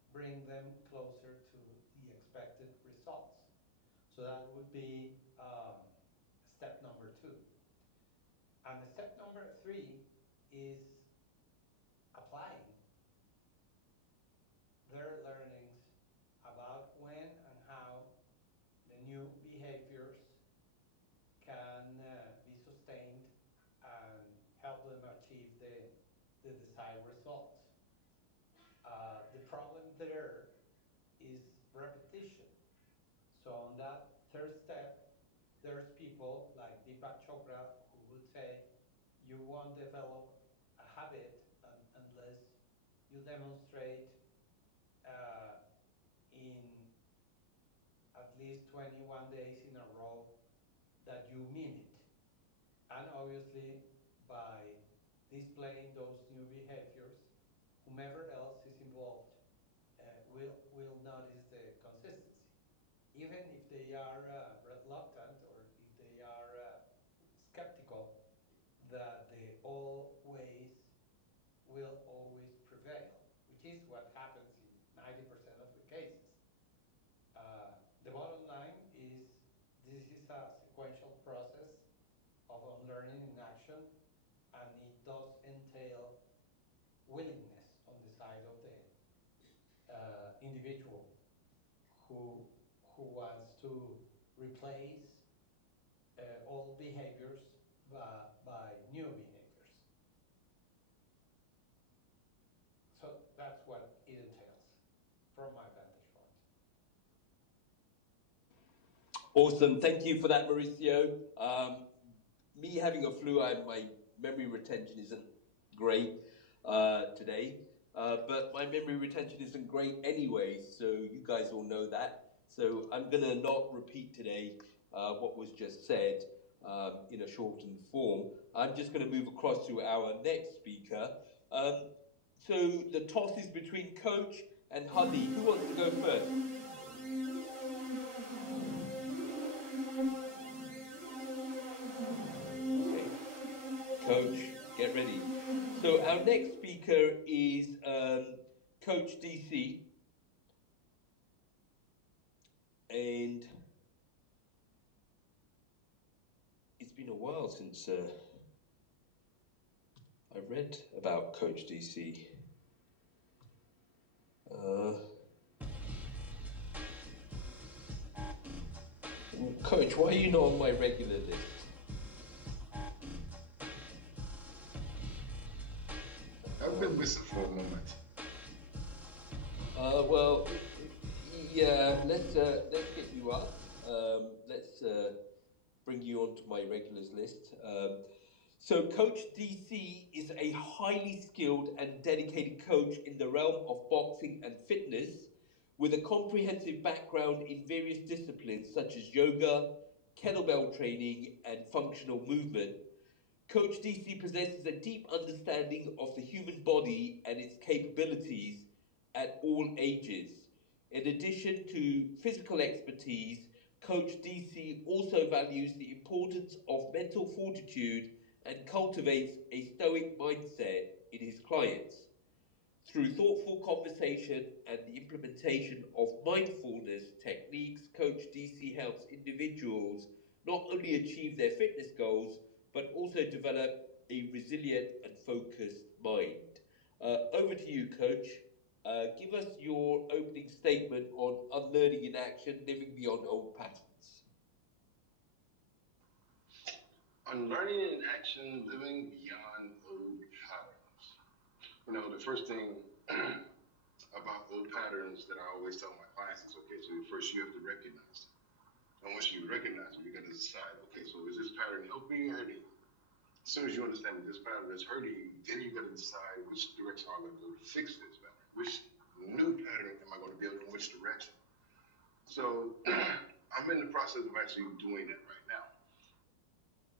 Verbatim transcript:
bring them closer to the expected results. So that would be um, step number two. And the step number three is applying their learnings about when and how the new behaviors can uh, be sustained and help them achieve the, the desired results. Uh, the problem there is repetition. So on that third step, there's people like Deepak Chopra who will say, you won't develop a habit unless you demonstrate uh, in at least twenty-one days in a row that you mean it. And obviously, by displaying those new behaviors, whomever else is involved uh, will, will notice the consistency. Even if they are uh, reluctant or if they are uh, skeptical, that the old ways will always prevail, which is what happens in ninety percent of the cases. Uh, the bottom line is this is a sequential process of unlearning in action, and it does entail willingness on the side of the uh, individual who, who wants to replace uh, old behaviors by, by new behaviors. So that's what it entails from my vantage point. Awesome, thank you for that, Mauricio. Um, me having a flu, I, my memory retention isn't great uh, today, uh, but my memory retention isn't great anyway, so you guys all know that. So I'm gonna not repeat today uh, what was just said um, in a shortened form. I'm just gonna move across to our next speaker. Um, so the toss is between Coach and Hadi. Who wants to go first? Coach, get ready. So our next speaker is um, Coach D C, and it's been a while since uh, I've read about Coach D C. Uh, Coach, why are you not on my regular list? I've been missing for a moment. Uh, well, yeah, let's uh, let's get you up. Um, let's uh, bring you onto my regulars list. Um, so Coach D C is a highly skilled and dedicated coach in the realm of boxing and fitness, with a comprehensive background in various disciplines such as yoga, kettlebell training, and functional movement. Coach D C possesses a deep understanding of the human body and its capabilities at all ages. In addition to physical expertise, Coach D C also values the importance of mental fortitude and cultivates a stoic mindset in his clients. Through thoughtful conversation and the implementation of mindfulness techniques, Coach D C helps individuals not only achieve their fitness goals, but also develop a resilient and focused mind. Uh, over to you, Coach. Uh, give us your opening statement on unlearning in action, living beyond old patterns. Unlearning in action, living beyond old patterns. You know, the first thing about old patterns that I always tell my clients is, okay, so first you have to recognize them. And once you recognize them, you got to decide, okay, so is this pattern helping you or hurting you? As soon as you understand that this pattern is hurting you, then you got to decide which direction I'm going to go to fix this pattern. Which new pattern am I going to build in which direction? So I'm in the process of actually doing that right now.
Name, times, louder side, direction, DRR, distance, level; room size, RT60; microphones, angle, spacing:
voice 1, 0.1-3.5 4.1-5.1 5.4-5.9 6.4-7.4 8.6-10.0 10.5-11.0 12.1-12.7 14.9-15.9 16.4-18.1 18.8-20.4 21.4-23.2 23.8-25.9 26.4-27.7 28.5-30.5 31.2-32.5 32.8-32.9 33.3-34.0 34.3-34.9 35.6-38.6 39.2-40.3 40.8-41.3 41.6-42.5 43.1-44.1 45.0-45.6 46.3-46.9 48.1-50.3 51.0-52.0 52.9-53.8 54.2-54.8 55.3-57.2 57.8-59.2 60.0-62.5 63.1-66.8 67.2-68.1 68.5-70.9 71.7-73.2 73.5-76.3 77.3-79.4 79.8-81.8 82.5-83.9 84.5-86.1 87.1-88.9 89.4-91.1 91.9-92.4 92.8-94.0 94.4-95.2 96.2-97.5 97.8-99.8 102.9-104.8 105.3-106.3, left 1 dB, 70° left, -1 dB, 2.6 m, -51 dB
voice 2, 109.1-111.1 111.4-112.1 112.5-113.9 114.2-115.2 115.7-116.1 116.6-117.5 117.9-122.1 122.6-124.5 124.9-126.1 126.6-128.2 128.5-131.1 131.5-131.8 132.4-134.4 134.7-136.3 142.7-143.1 144.0-148.4 148.8-149.7 152.9-153.6 157.0-158.2 160.3-162.3 164.5-165.1 169.3-171.7 176.4-177.1 179.7-183.5 183.8-185.1 185.9-188.0 188.6-195.1 195.8-199.6 200.2-202.7 203.5-208.6 209.1-210.3 210.9-213.4 213.8-218.1 218.4-220.8 221.1-222.0 222.9-230.0 230.4-232.4 232.7-233.7 234.1-236.3 237.0-238.4 238.8-243.7 244.0-244.2, left 6 dB, 35° left, 3 dB, 1.3 m, -35 dB
sound 1, 134.9-146.7, equal, 85° right, 5.2 m, -40 dB
sound 2, 165.6-183.9, equal, ahead, 0.4 m, -44 dB
voice 3, 176.6-178.0 179.6-179.8 246.5-246.8 247.3-250.7 251.0-251.2 251.6-252.8 253.1-253.4 254.1-258.2 259.0-262.6 263.4-268.8 269.1-271.3 272.3-273.2 273.5-275.7, right 3 dB, 35° right, 5 dB, 0.7 m, -40 dB
12.5 x 7.1 x 2.8 m, 0.65 s
omnidirectional pair, 2.3 m